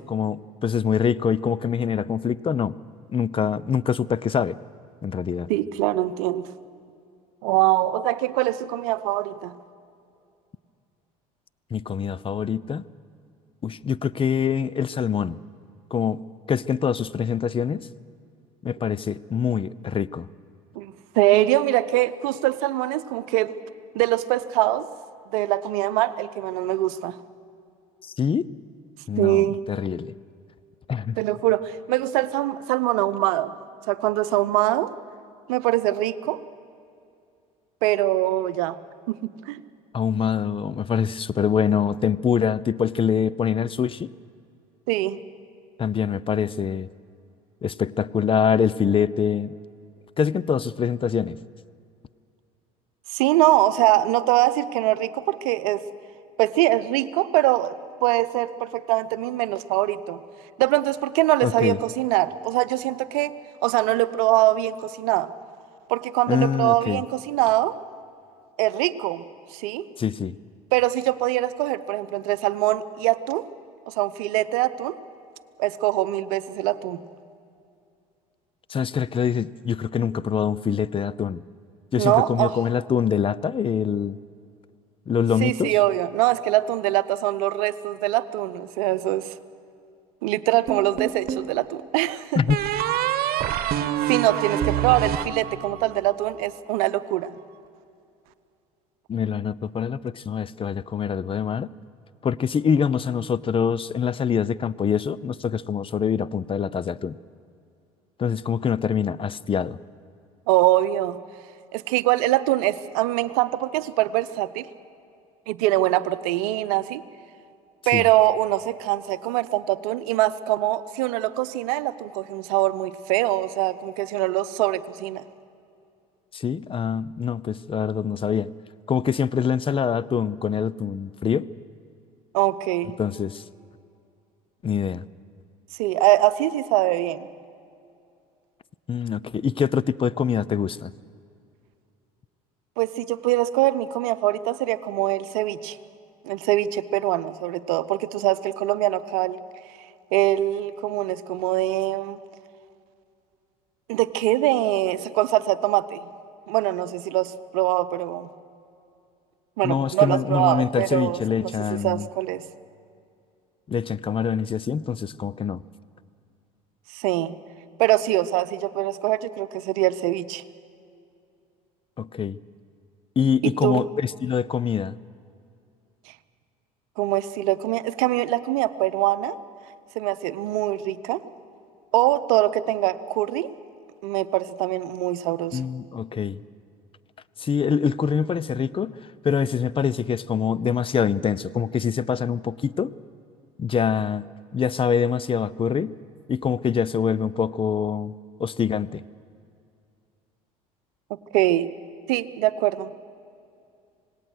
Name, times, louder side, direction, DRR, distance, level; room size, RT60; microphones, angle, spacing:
voice 1, 0.0-2.8 3.1-4.6 5.0-5.5 11.7-12.8 13.6-15.4 15.9-16.2 16.5-17.9 18.6-20.3 28.0-28.5 29.1-30.1 30.9-31.2 39.9-44.1 45.8-46.9 47.6-49.5 50.2-51.4 61.4-61.8 66.3-67.0 70.0-70.4 78.7-81.4 81.9-84.2 85.1-85.8 92.4-92.6 99.1-101.7 102.2-107.2 108.2-109.8 117.9-118.0 126.3-128.5 128.9-131.5 133.0-133.4 134.6-135.0 138.9-140.9 159.6-162.1 163.7-165.6 172.0-172.4 173.2-174.9 185.5-186.4 187.4-189.0 189.2-192.9 193.6-194.3 194.5-195.9 196.3-198.1 198.4-199.0, left 7 dB, 30° left, 19 dB, 0.6 m, -24 dB
voice 2, 5.5-6.5 7.4-9.5 20.7-23.5 23.9-24.9 25.3-27.2 29.2-29.6 31.2-33.5 33.9-34.9 35.5-36.4 37.8-38.8 39.1-39.2 39.5-39.6 44.9-45.2 53.1-55.8 56.4-57.7 58.0-60.2 60.6-63.3 63.6-65.3 65.9-67.8 68.6-69.2 69.5-69.9 70.7-73.5 73.9-75.0 75.6-77.0 82.0-82.5 85.4-89.3 90.2-92.4 94.1-97.4 110.5-111.2 111.7-114.7 115.5-117.0 117.9-125.2 132.3-132.9 135.8-137.3 142.8-145.8 146.2-149.4 150.1-152.2 153.9-156.1 156.5-158.3 159.6-162.4 166.9-167.3 167.8-170.4 173.4-173.8 177.0-179.4 180.0-181.2 181.9-183.5 184.0-185.6 201.3-201.7 202.1-202.9, right 16 dB, 70° right, 15 dB, 0.8 m, -23 dB
sound 1, 90.7-91.5 92.5-96.0, right 10 dB, 50° right, 1.3 m, -26 dB
26.5 x 19.0 x 6.3 m, 2.5 s
hypercardioid pair, 70°, 19 cm